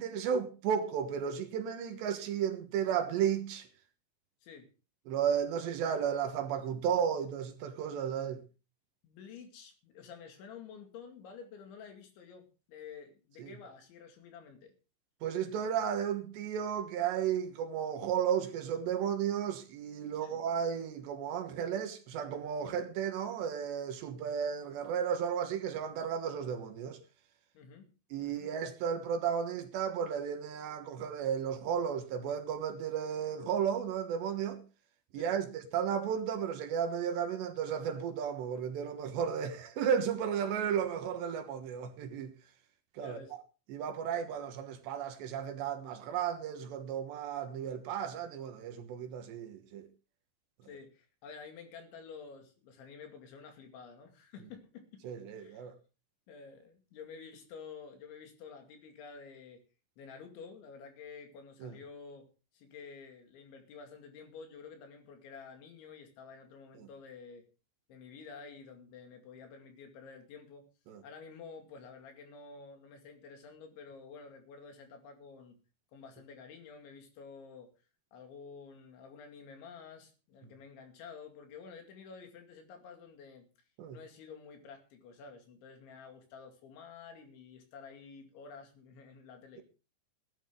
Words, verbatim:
Pensado poco, pero sí que me vi casi entera Bleach. Sí. Lo de, no sé si era lo de la Zanpakuto y todas estas cosas, ¿sabes? Bleach, o sea, me suena un montón, ¿vale? Pero no la he visto yo. ¿De, de sí. qué va? Así resumidamente. Pues esto era de un tío que hay como hollows que son demonios y luego hay como ángeles, o sea, como gente, ¿no? Eh, super guerreros o algo así que se van cargando esos demonios. Uh-huh. Y esto el protagonista pues le viene a coger eh, los hollows, te pueden convertir en hollow, ¿no? En demonio. Y a este están a punto, pero se queda medio camino, entonces hace el puto amo, porque tiene lo mejor de, del super guerrero y lo mejor del demonio. Y, claro, y va por ahí cuando son espadas que se hacen cada vez más grandes, cuanto más nivel pasan, y bueno, es un poquito así, sí. Sí, a ver, a mí me encantan los, los animes porque son una flipada, ¿no? Sí, sí, claro. Eh, yo me he visto, yo me he visto la típica de, de Naruto, la verdad que cuando salió sí que le invertí bastante tiempo, yo creo que también porque era niño y estaba en otro momento de, de mi vida y donde me podía permitir perder el tiempo. Ahora mismo, pues la verdad que no, no me está interesando, pero bueno, recuerdo esa etapa con, con bastante cariño, me he visto algún, algún anime más en el que me he enganchado, porque bueno, he tenido diferentes etapas donde no he sido muy práctico, ¿sabes? Entonces me ha gustado fumar y estar ahí horas en la tele.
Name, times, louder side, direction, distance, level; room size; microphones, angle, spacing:
voice 1, 0.0-3.7 5.1-8.4 13.4-13.5 15.2-27.0 28.1-34.6 35.1-42.3 42.9-43.2 43.7-49.9 55.0-55.8 61.6-61.8 66.8-66.9 70.9-71.0 83.8-84.0 89.6-89.7, right 8 dB, 70° right, 3.3 m, -34 dB
voice 2, 9.0-14.7 20.2-20.4 27.5-27.9 28.2-28.5 35.1-35.3 43.0-43.3 50.6-55.0 55.4-55.7 56.3-59.6 60.0-62.3 62.5-67.4 67.9-70.6 71.0-75.6 75.9-77.7 78.1-83.5 83.9-89.6, left 5 dB, 75° left, 4.6 m, -50 dB
17.0 x 11.5 x 3.8 m
omnidirectional pair, 5.5 m